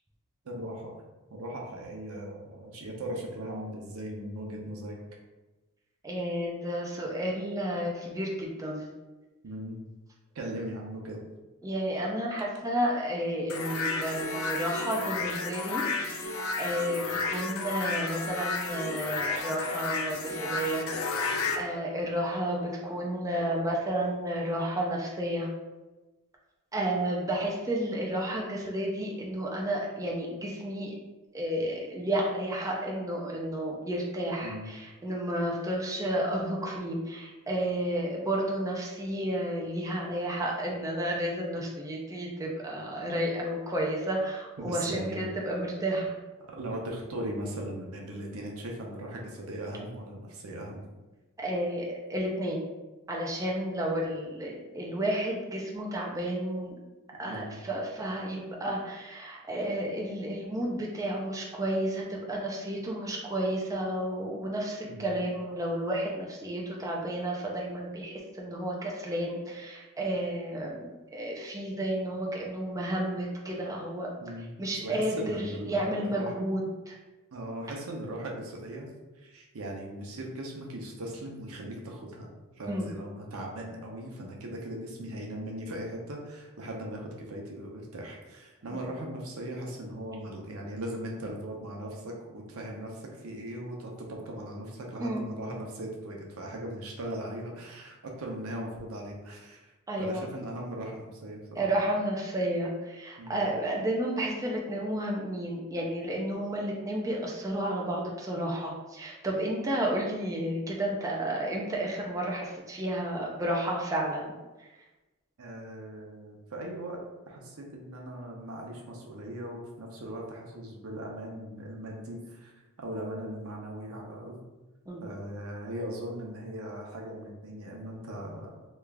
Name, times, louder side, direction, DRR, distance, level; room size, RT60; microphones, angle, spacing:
voice 1, 0.4-0.9 1.3-5.0 9.4-9.8 10.3-11.2 34.4-34.7 44.6-45.2 46.5-50.8 57.2-57.6 64.8-65.2 74.2-76.3 77.3-78.9 79.2-82.3 82.5-99.7 100.0-101.7 103.2-103.4 115.4-117.0 117.3-124.4 125.0-128.5, right 1 dB, 85° right, 0 dB, 0.7 m, -39 dB
voice 2, 6.0-8.9 11.6-25.5 26.7-30.9 31.3-46.2 51.4-52.6 53.1-56.8 57.2-74.1 74.6-77.0 82.7-82.9 88.7-88.8 95.0-95.3 99.9-100.3 101.6-114.3 114.6-114.7 124.9-125.0, right 1 dB, 15° right, -2 dB, 0.4 m, -31 dB
sound 1, 13.5-21.6, left 4 dB, 80° left, 0.4 m, -32 dB
3.1 x 2.3 x 3.4 m, 1.1 s
head